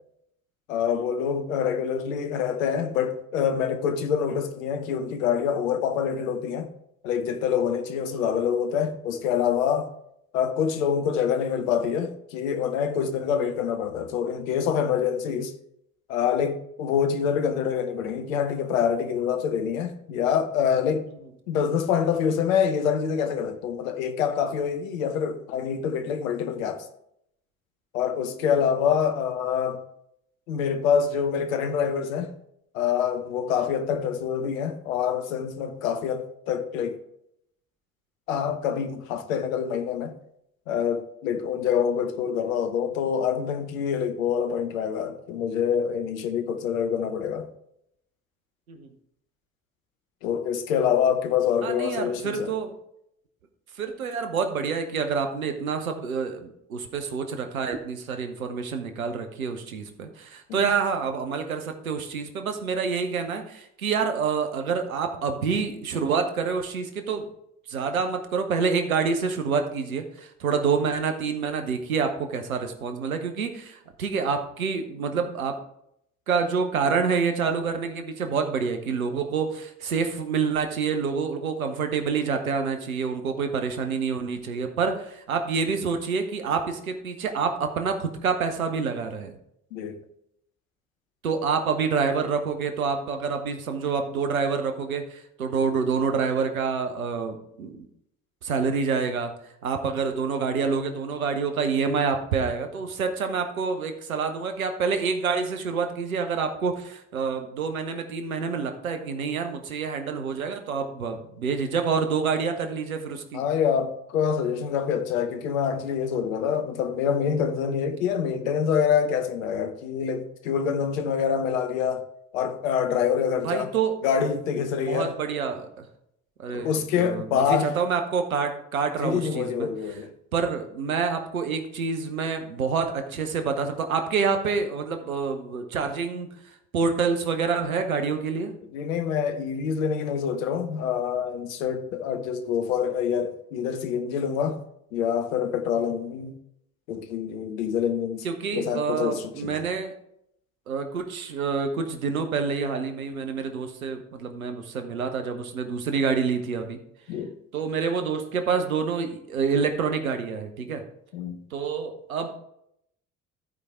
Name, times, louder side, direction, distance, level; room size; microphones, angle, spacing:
voice 1, 0.7-6.7 7.0-9.9 10.3-15.5 16.1-21.1 21.5-26.9 27.9-29.8 30.5-32.3 32.7-37.0 38.3-40.1 40.7-47.5 50.2-52.5 60.5-60.6 89.7-90.0 113.3-122.1 122.3-123.7 124.0-125.1 126.5-127.7 129.0-130.1 138.7-144.6 144.9-146.3 146.9-148.3 148.5-149.5 157.1-157.3 161.1-161.4, left 7 dB, 75° left, 0.8 m, -26 dB
voice 2, 51.6-52.7 53.8-67.2 67.7-75.6 76.3-89.4 91.2-97.9 98.4-99.3 99.6-113.4 123.4-124.0 124.8-125.9 126.4-129.7 130.3-136.3 136.7-138.5 148.2-149.9 150.7-156.8 157.5-160.8 161.5-162.3, right 5 dB, 85° right, 0.8 m, -27 dB
14.0 x 4.9 x 3.5 m
figure-of-eight pair, 50°, 41 cm